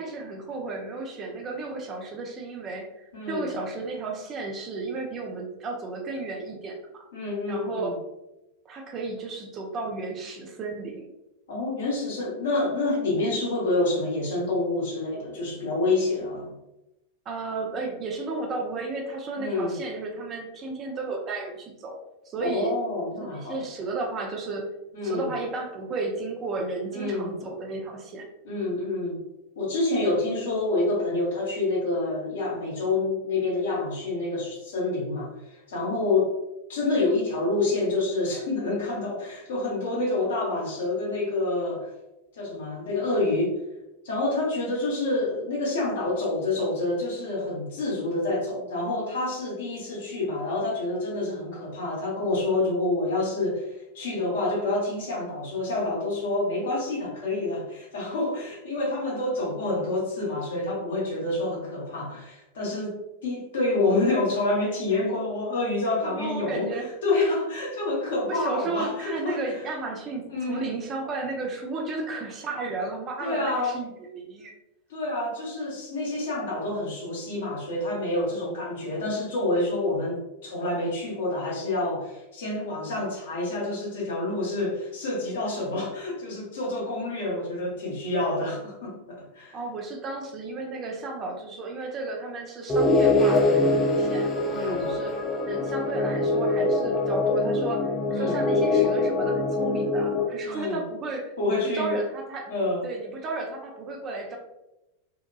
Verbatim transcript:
开始很后悔没有选那个六个小时的，是因为六个小时那条线是因为比我们要走得更远一点的嘛，嗯，然后它可以就是走到原始森林。哦，原始森，那那里面是会不会有什么野生动物之类的，就是比较危险啊？呃呃，野生动物倒不会，因为他说那条线就是他们天天都有带人去走，所以就是那些蛇的话，就是蛇的话一般不会经过人经常走的那条线。嗯嗯，我之前有听说，我一个朋友他去那个亚美洲那边的亚马逊那个森林嘛，然后真的有一条路线，就是真的能看到，就很多那种大蟒蛇跟那个叫什么那个鳄鱼。然后他觉得就是那个向导走着走着就是很自如的在走，然后他是第一次去嘛，然后他觉得真的是很可怕。他跟我说，如果我要是去的话，就不要听向导说，向导都说没关系的，可以的。然后因为他们都走过很多次嘛，所以他不会觉得说很可怕。但是第对于我们那种从来没体验过，我鳄鱼在旁边游，对呀、啊，就很可怕。我小时候看那个亚马逊丛林相关的那个书，我觉得可吓人了，妈呀，那是雨林。对啊，就是那些向导都很熟悉嘛，所以他没有这种感觉。但是作为说我们从来没去过的，还是要先网上查一下，就是这条路是涉及到什么，就是做做攻略，我觉得挺需要的。哦，我是当时因为那个向导就说，因为这个他们是商业化的路线，就是人相对来说还是比较多。他说，他说像那些蛇什么的很聪明的，他说他不会不会去招惹他，他、嗯、对你不招惹他，他不会过来招。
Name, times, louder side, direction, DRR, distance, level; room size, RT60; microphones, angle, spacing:
voice 1, 0.0-7.0 7.5-8.0 8.7-11.1 17.3-22.0 22.3-22.7 23.1-24.7 25.0-28.3 66.0-66.9 68.3-74.5 89.5-94.3 94.8-95.2 95.5-102.5 102.8-104.4, right 3 dB, 30° right, 1 dB, 0.4 m, -33 dB
voice 2, 3.1-3.5 7.1-7.9 11.5-16.5 19.4-19.8 22.4-23.6 24.9-25.3 26.9-27.3 28.4-29.2 29.6-36.3 36.7-41.9 42.3-43.5 44.0-53.7 53.9-62.9 63.2-66.8 67.0-69.4 70.3-70.7 73.2-73.8 74.9-89.6 94.5-94.9 98.1-98.4 100.4-100.8 101.4-102.0 102.5-102.8, left 2 dB, 60° left, -3 dB, 0.9 m, -28 dB
sound 1, 92.7-100.2, left 2 dB, 20° left, 0.7 m, -23 dB
2.8 x 2.2 x 2.2 m, 0.93 s
figure-of-eight pair, 90°, 0 cm